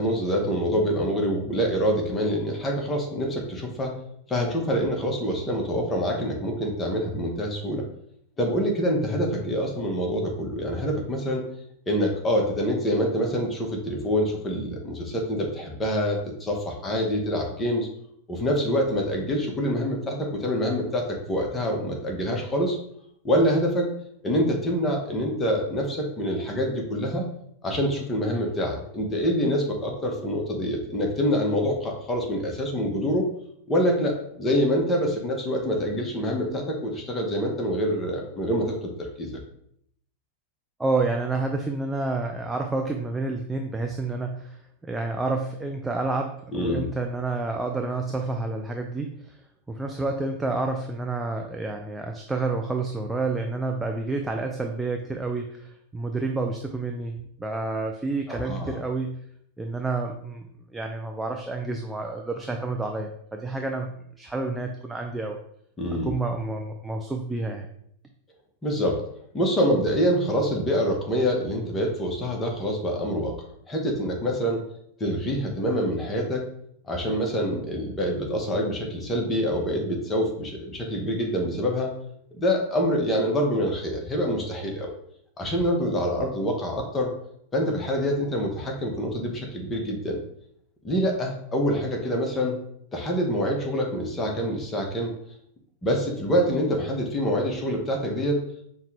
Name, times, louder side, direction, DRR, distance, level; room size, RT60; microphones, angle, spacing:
voice 1, 0.0-3.9 4.3-7.8 8.4-11.4 11.9-17.9 18.3-22.8 23.2-23.9 24.2-27.3 27.6-33.3 33.7-39.4 46.5-46.9 58.3-58.8 65.8-66.1 68.6-69.0 69.3-73.3 73.7-74.6 75.0-76.4 76.9-81.9 82.3-84.9 85.4-87.1 87.5-90.2 90.8-92.6 92.9-95.1 95.8-98.4, equal, 20° left, 1 dB, 0.9 m, -26 dB
voice 2, 40.8-49.3 49.7-59.2 59.6-60.5 60.7-63.9 64.2-65.4 66.0-67.7, right 3 dB, 10° right, 3 dB, 0.3 m, -29 dB
5.4 x 2.2 x 3.2 m, 0.70 s
figure-of-eight pair, 90°, 0 cm